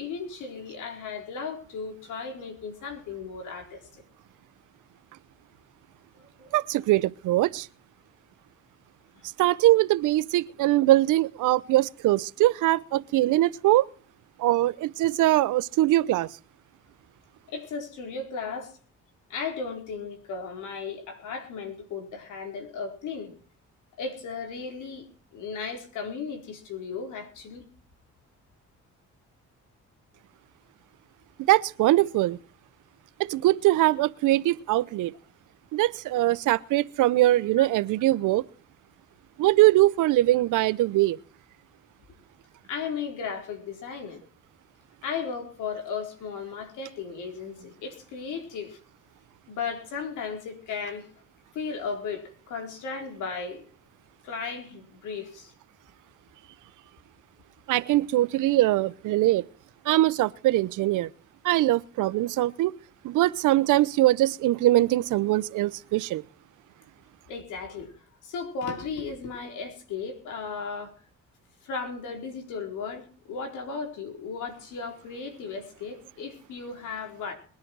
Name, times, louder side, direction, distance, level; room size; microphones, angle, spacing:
voice 1, 0.0-4.0 6.1-6.5 17.5-18.8 19.3-23.3 24.0-27.6 37.6-37.7 42.7-44.2 45.0-48.8 49.5-51.1 51.5-53.7 54.2-55.5 67.3-67.9 68.2-70.9 71.6-77.3, left 5 dB, 85° left, 4.5 m, -35 dB
voice 2, 6.5-7.7 9.4-13.9 14.4-16.3 31.4-32.4 33.2-35.1 35.7-38.4 39.4-41.2 57.7-59.4 59.8-61.1 61.4-62.7 63.0-66.2, right 16 dB, 85° right, 0.8 m, -22 dB
21.5 x 10.5 x 4.7 m
cardioid pair, 90°, 30 cm